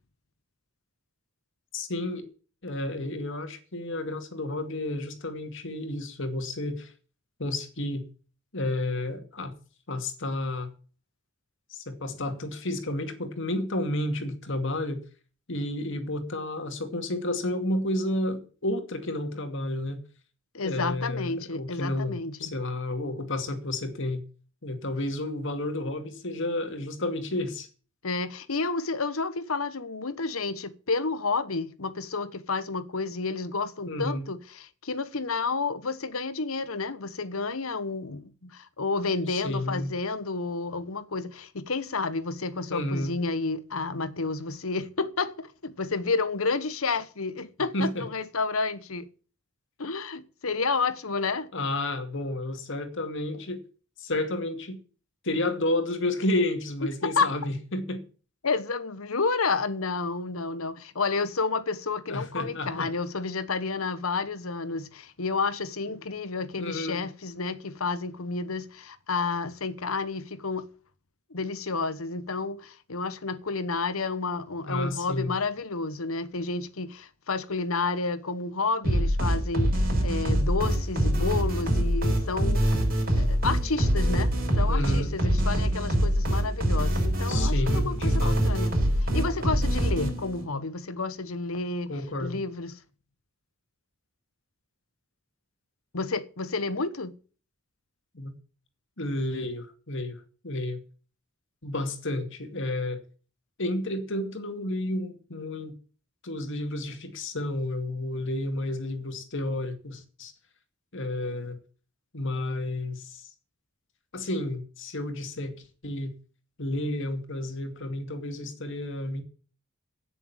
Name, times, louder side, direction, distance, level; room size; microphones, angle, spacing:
voice 1, 1.7-2.2 2.6-6.9 7.4-8.0 8.5-9.5 9.9-10.7 11.7-15.0 15.5-20.0 20.6-24.2 24.6-27.7 33.9-34.2 39.3-40.0 42.7-43.1 47.7-48.1 51.5-53.6 54.0-54.8 55.2-58.0 62.1-62.9 66.6-67.0 74.7-75.3 84.7-85.1 87.3-88.4 91.9-92.4 98.1-98.3 99.0-100.8 101.6-103.0 103.6-105.8 106.2-110.3 110.9-111.6 112.1-113.3 114.1-116.2 116.6-119.2, left 1 dB, 60° left, 2.4 m, -31 dB
voice 2, 20.5-22.5 28.0-49.1 49.8-51.5 56.8-57.3 58.4-70.7 71.3-88.8 89.0-91.9 92.2-92.8 95.9-97.1, left 4 dB, 80° left, 1.2 m, -30 dB
sound 1, 78.8-90.4, equal, 45° right, 7.1 m, -24 dB
16.5 x 6.9 x 7.2 m
head